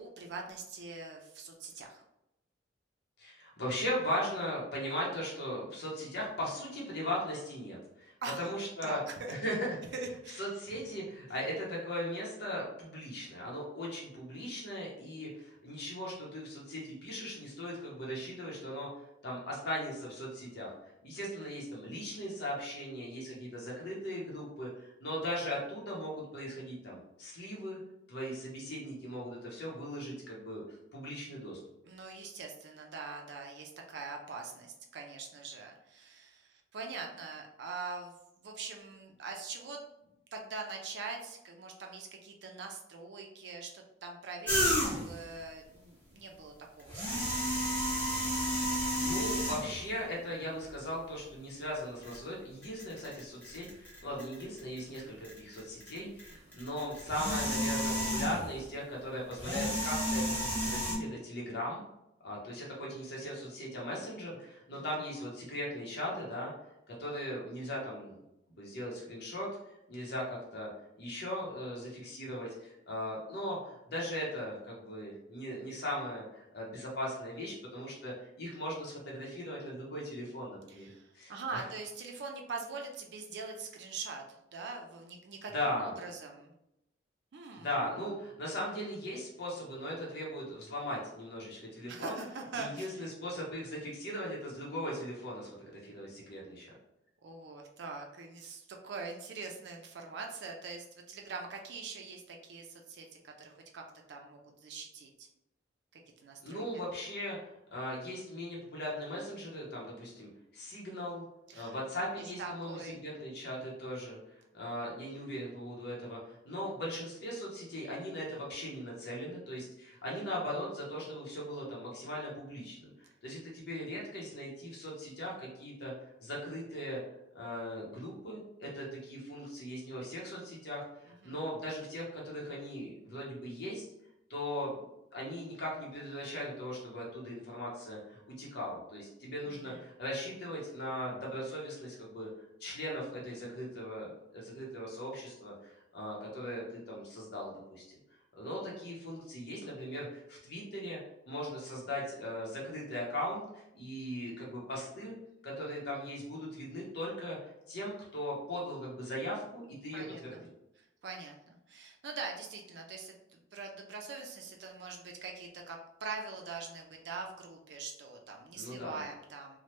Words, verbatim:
у приватности в соцсетях? Вообще важно понимать то, что в соцсетях по сути приватности нет. Потому что Так. в соцсети, а, это такое место публичное. Оно очень публичное, и ничего, что ты в соцсети пишешь, не стоит как бы рассчитывать, что оно там останется в соцсетях. Естественно, есть там личные сообщения, есть какие-то закрытые группы, но даже оттуда могут происходить там сливы, твои собеседники могут это всё выложить как бы в публичный доступ. Ну, естественно, да, да, есть такая опасность, конечно же. Понятно. А, в общем, а с чего тогда начать? К может, там есть какие-то настройки, что-то там проверить, чтобы н не было такого слива? Ну, вообще, это, я бы сказал, то, что не связано с настройкой. Единственная, кстати, соцсеть, ладно, не единственная, есть несколько таких соцсетей, но самая, наверно, популярная из тех, которая позволяет как-то это предотвратить- это "Телеграм". А, то есть это хоть и не совсем соцсеть, а мессенджер, но там есть вот секретные чаты, да, которые нельзя там как бы сделать скриншот, нельзя как-то еще, э, зафиксировать. А, но даже это как бы не не самая, э, безопасная вещь, потому что их можно сфотографировать на другой телефон, например. Ага, то есть телефон не позволит тебе сделать скриншот, да, в ни никаким Да. образом? М. Да, ну, на самом деле есть способы, но это требует взломать немножечко телефон. И единственный способ их зафиксировать- это с другого телефона сфотографировать секретный чат. О, так, и с такая интересная информация. То есть вот "Телеграм". А какие еще есть такие соцсети, которые хоть как-то там могут защитить? Какие-то Ну, настройки? вообще, а, есть менее популярные мессенджеры, там, допустим, "Сигнал", а, в "Ватсапе" Есть есть, по-моему, такой. секретные чаты тоже. А, я не уверен по поводу этого. Но в большинстве соцсетей они на это вообще не нацелены. То есть они, наоборот, за то, чтобы всё было там максимально публичным. То есть это теперь редкость найти в соцсетях какие-то закрытые, а, группы. Это такие функции есть не во всех соцсетях, Мгм. но даже в тех, в которых они вроде бы есть, то они никак не предотвращают того, чтобы оттуда информация утекала. То есть тебе нужно Мгм. рассчитывать на добросовестность как бы членов этой закрытого закрытого сообщества, а, которое ты там создал, допустим. Но такие функции есть. Например, в "Твиттере" можно создать, э, закрытый аккаунт, и как бы посты, которые там есть, будут видны только тем, кто подал как бы заявку, и ты ее Понятно, подтвердил. понятно. Ну да, действительно, то есть это про добросовестность, это, может быть, какие-то как правила должны быть, да, в группе, что там не Ну да. сливаем там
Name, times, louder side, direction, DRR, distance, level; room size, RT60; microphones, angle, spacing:
voice 1, 0.0-2.0 8.2-8.4 8.8-9.3 9.9-10.5 21.1-21.5 31.8-39.8 40.3-47.4 56.3-56.4 64.7-64.8 80.7-86.5 87.3-87.7 91.9-93.1 97.2-105.3 105.9-106.6 111.5-111.7 112.1-113.0 115.1-115.4 131.2-131.4 139.5-139.8 159.9-160.4 160.8-169.6, right 4 dB, 65° right, 2 dB, 0.4 m, -43 dB
voice 2, 3.2-9.0 9.3-9.7 10.4-18.9 19.2-20.7 21.0-27.8 28.1-30.6 30.9-31.6 48.6-61.8 62.2-66.5 66.9-68.2 68.6-69.5 69.9-70.7 71.0-81.6 85.5-85.9 87.6-92.2 92.5-96.7 106.4-111.2 111.6-114.2 114.5-125.9 126.2-127.0 127.3-133.8 134.3-134.7 135.1-142.3 142.6-147.8 148.4-151.0 151.3-155.1 155.4-160.3 168.6-169.0, equal, 65° left, -3 dB, 0.7 m, -39 dB
sound 1, 44.5-45.2 46.8-49.9 50.7-50.8 52.0-52.2 52.6-55.0 55.2-58.6 59.3-60.9, equal, 10° left, 0.8 m, -32 dB
3.1 x 2.1 x 2.9 m, 0.84 s
head